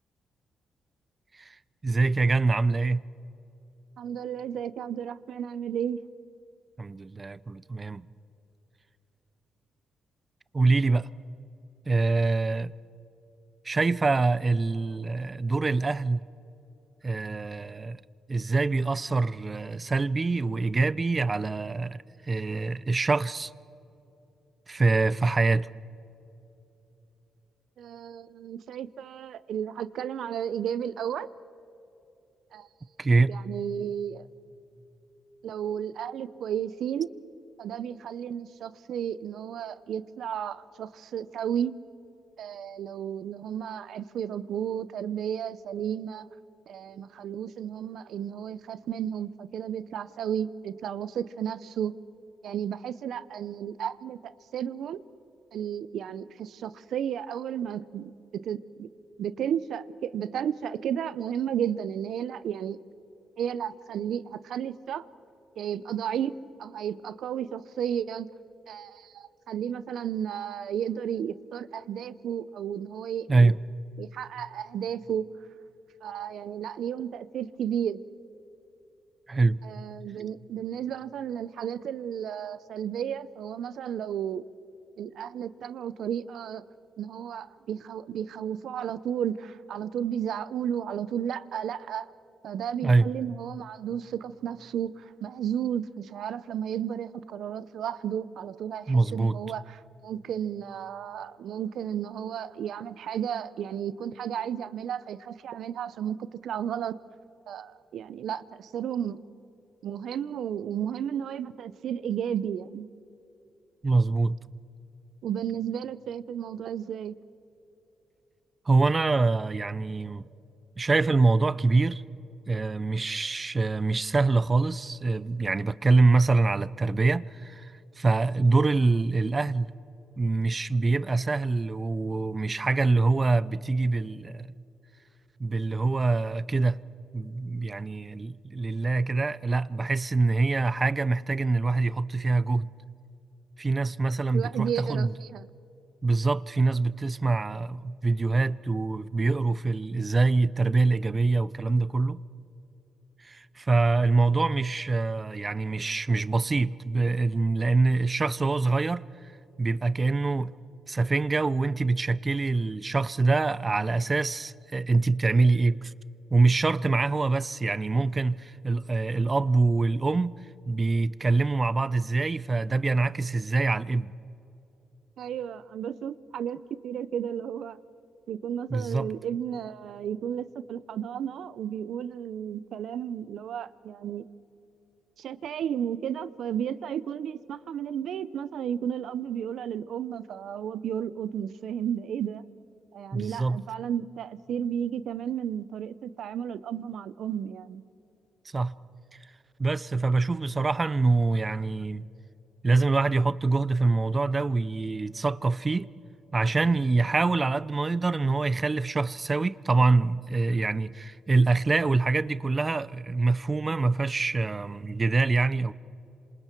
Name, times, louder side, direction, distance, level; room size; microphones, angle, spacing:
voice 1, 1.8-3.0 6.8-8.0 10.5-11.1 11.9-12.7 13.6-16.3 17.0-18.0 18.3-23.5 24.7-25.7 33.0-33.4 73.3-73.6 79.3-79.6 92.8-93.1 98.9-99.4 113.8-114.4 118.7-120.2 120.8-122.0 122.5-129.7 130.2-134.5 135.4-136.8 137.1-142.7 143.6-145.1 146.0-152.2 153.2-159.0 159.6-160.5 160.9-165.9 166.3-170.4 170.7-174.1 178.7-179.1 193.1-193.6 198.5-198.7 199.6-202.1 202.6-205.9 206.3-215.7, right 3 dB, 30° right, 0.6 m, -25 dB
voice 2, 4.0-6.0 27.8-31.3 32.5-32.7 33.3-34.3 35.4-37.1 37.6-41.7 42.4-46.3 46.7-51.9 52.4-55.0 55.5-58.9 59.2-62.8 63.4-65.1 65.6-66.3 66.6-68.3 68.7-73.5 74.0-75.2 76.0-78.0 79.6-84.4 85.0-86.6 87.0-92.1 92.4-107.0 107.5-109.2 109.8-112.9 115.2-117.2 144.3-145.5 175.2-176.6 176.8-177.8 178.3-184.2 185.2-192.4 192.9-197.8, right 9 dB, 75° right, 0.7 m, -33 dB
27.5 x 27.0 x 4.6 m
cardioid pair, 85°, 0 cm